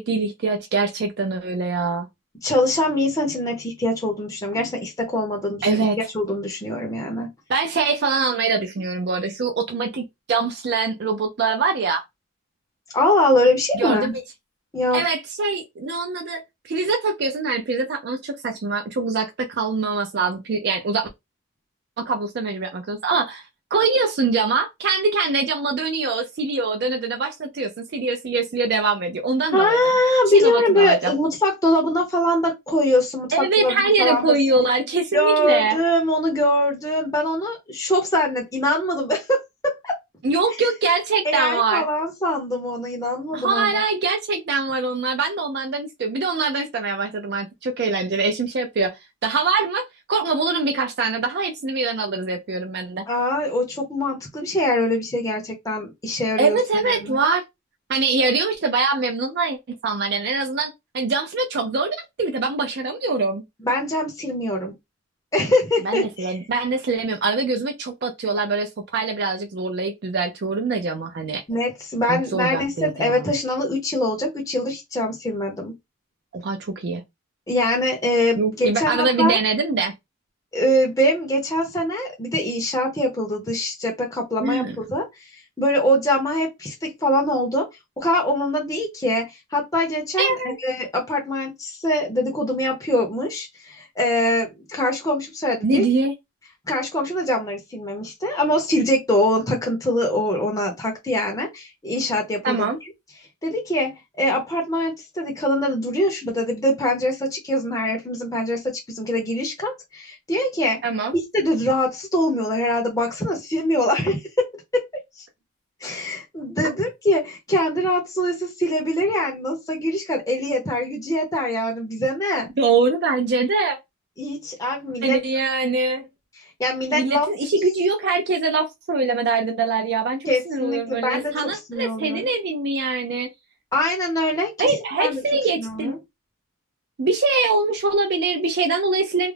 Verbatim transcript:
değil ihtiyaç. Gerçekten öyle ya. Çalışan bir insan için net ihtiyaç olduğunu düşünüyorum. Gerçekten istek olmadığını düşünüyorum. Evet. İhtiyaç olduğunu düşünüyorum yani. Ben şey falan almayı da düşünüyorum bu arada. Şu otomatik cam silen robotlar var ya. Aa, al, öyle bir şey mi? Gördüm hiç. Ya. Evet, şey ne onun adı, prize takıyorsun. Yani prize takmanız çok saçma. Çok uzakta kalmaması lazım. Yani uzatma kablosu da mecbur yapmak zorundasın ama koyuyorsun cama. Kendi kendine camla dönüyor, siliyor, döne döne başlatıyorsun. Siliyor, siliyor, siliyor, devam ediyor. Ondan da biliyorum, böyle mutfak dolabına falan da koyuyorsun. Mutfak evet, her yere koyuyorlar. Kesinlikle. Gördüm, onu gördüm. Ben onu şok zannettim. İnanmadım. Yok yok, gerçekten var. Falan sandım onu, inanmadım. Hala ona. Gerçekten var onlar. Ben de onlardan istiyorum. Bir de onlardan istemeye başladım artık. Çok eğlenceli. Eşim şey yapıyor. Daha var mı? Korkma, bulurum birkaç tane daha. Hepsini birden alırız yapıyorum ben de. Aa, o çok mantıklı bir şey eğer öyle bir şey gerçekten işe yarıyor. Evet evet yani. Var. Hani yarıyor işte, bayağı memnunlar insanlar yani. En azından hani cam silmek çok zor bir aktivite. Ben başaramıyorum. Ben cam silmiyorum. Ben de silemiyorum. Ben de silemiyorum. Arada gözüme çok batıyorlar. Böyle sopayla birazcık zorlayıp düzeltiyorum da camı hani. Net. Ben neredeyse eve taşınalı üç yıl olacak. üç yıldır hiç cam silmedim. Oha, çok iyi. Yani e, geçen ben arada hafta, bir denedim de. E, benim geçen sene bir de inşaat yapıldı. Dış cephe kaplama yapıldı. Böyle o cama hep pislik falan oldu. O kadar umurumda değil ki. Hatta geçen e, apartmançısı dedikodumu yapıyormuş. Ee, karşı komşum söyledi. Ne diye? Karşı komşum da camları silmemişti. Ama o silecekti. O takıntılı, o ona taktı yani. İnşaat yapıldı. Tamam. Dedi ki e, apartman yöneticisi dedi, kadın dedi duruyor şurada dedi. Bir de penceresi açık, yazın her hepimizin penceresi açık, bizimki de giriş kat. Diyor ki tamam. Hiç dedi rahatsız da olmuyorlar herhalde. Baksana silmiyorlar. Dedim ki kendi rahatsız oluyorsa silebilir yani. Nasılsa giriş kat, eli yeter, gücü yeter yani, bize ne? Doğru, bence de. Hiç abi millet hani yani. Ya millet milletin laf... işi gücü yok, herkese laf söyleme derdindeler ya. Ben çok sinir oluyorum böyle. Ben de sana çok ne, senin evin mi yani? Aynen öyle. Hayır, hepsini geçtim. Bir şey olmuş olabilir, bir şeyden dolayı silemiyorum.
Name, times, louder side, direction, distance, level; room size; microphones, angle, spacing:
voice 1, 0.0-2.1 5.6-6.0 7.5-12.0 13.7-14.1 14.9-16.4 16.7-21.1 22.0-23.4 23.7-29.8 30.3-31.1 33.3-35.8 40.2-41.8 43.3-48.9 49.2-53.1 56.4-57.4 57.9-59.6 59.8-63.4 65.8-71.4 72.1-73.3 76.3-77.0 78.4-79.9 84.4-84.7 90.2-90.6 95.6-96.1 102.4-102.8 110.8-111.1 116.6-116.7 122.6-123.8 125.0-126.1 126.9-133.3 134.6-136.0 137.0-139.3, right 4 dB, 55° right, 0.4 m, -23 dB
voice 2, 2.4-5.8 6.1-7.3 12.9-14.1 14.7-15.0 29.5-34.4 35.1-39.9 41.2-43.8 53.1-57.2 63.6-64.7 65.3-66.4 71.5-75.7 77.5-79.4 80.5-85.1 85.6-87.7 88.0-95.8 96.7-102.7 103.4-110.8 111.1-114.6 115.2-115.3 115.8-122.5 124.2-125.2 126.6-127.3 130.3-132.3 133.7-134.7 135.0-135.2 135.6-136.0, left 1 dB, 15° left, 0.6 m, -23 dB
2.4 x 2.0 x 3.2 m
head